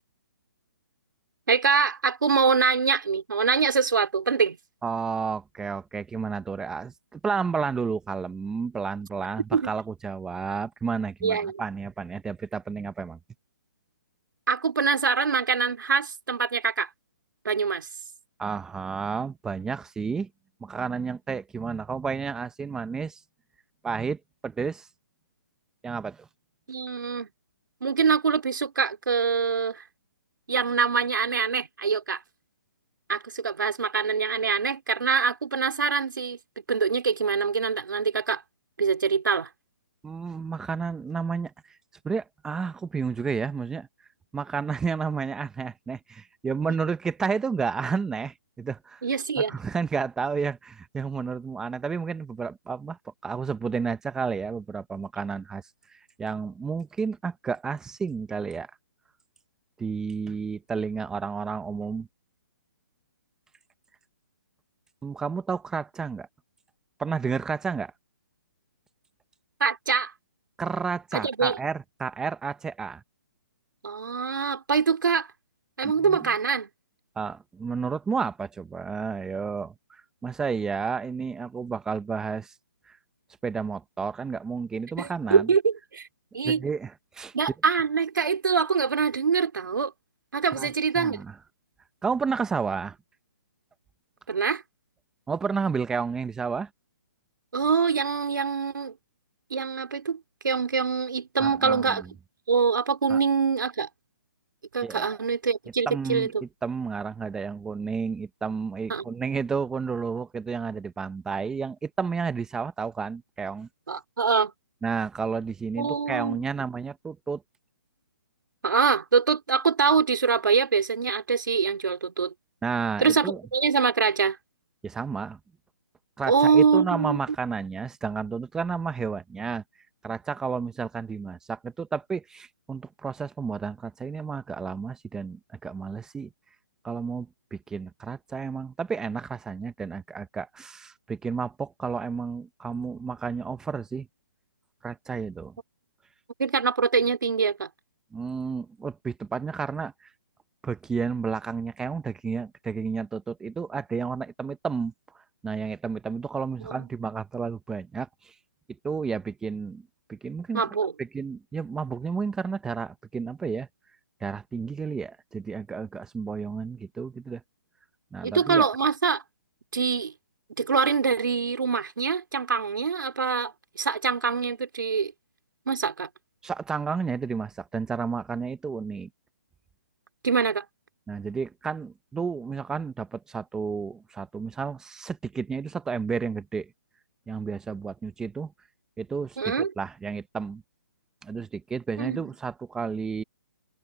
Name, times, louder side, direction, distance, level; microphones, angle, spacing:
voice 1, 1.5-4.6 9.5-9.7 11.2-11.6 14.5-16.9 17.4-17.9 26.7-27.3 27.8-29.8 30.5-32.2 33.1-36.4 36.7-38.4 38.8-39.5 49.0-49.6 69.6-70.1 71.1-71.6 73.8-75.3 75.8-76.7 85.0-86.1 86.3-86.6 87.3-89.9 90.3-91.2 94.3-94.6 97.5-98.9 99.5-102.0 102.5-103.9 104.7-106.4 108.9-109.0 113.9-114.5 115.8-116.4 118.6-122.3 123.0-124.4 126.3-127.2 146.4-147.7 156.7-156.8 160.5-160.9 168.2-169.2 169.7-170.1 170.6-175.1 175.7-176.1 180.2-180.6 189.4-189.7 192.0-192.3, right 5 dB, 80° right, 3.1 m, -24 dB
voice 2, 4.8-13.2 18.4-20.3 20.6-23.2 23.8-24.9 25.8-26.3 40.0-41.5 42.0-43.9 44.3-49.0 49.4-53.0 53.2-55.6 55.9-58.7 59.8-62.1 65.0-66.3 67.0-67.9 70.6-73.0 75.8-76.2 77.2-82.5 82.9-83.0 83.4-85.5 86.4-87.3 90.6-90.7 91.0-91.4 92.0-93.0 95.3-96.7 101.4-102.1 103.1-103.2 104.8-105.2 105.9-113.7 114.8-117.4 122.6-123.4 124.8-125.4 126.2-129.6 130.0-136.3 136.8-144.1 144.8-145.6 148.1-150.1 150.6-154.9 155.4-158.3 158.8-159.8 160.1-160.6 161.0-163.7 164.2-167.4 168.1-168.7 176.4-179.1 181.1-186.7 187.3-188.5 189.0-190.6 191.2-193.2, right 5 dB, 5° right, 0.7 m, -31 dB
hypercardioid pair, 165°, 11 cm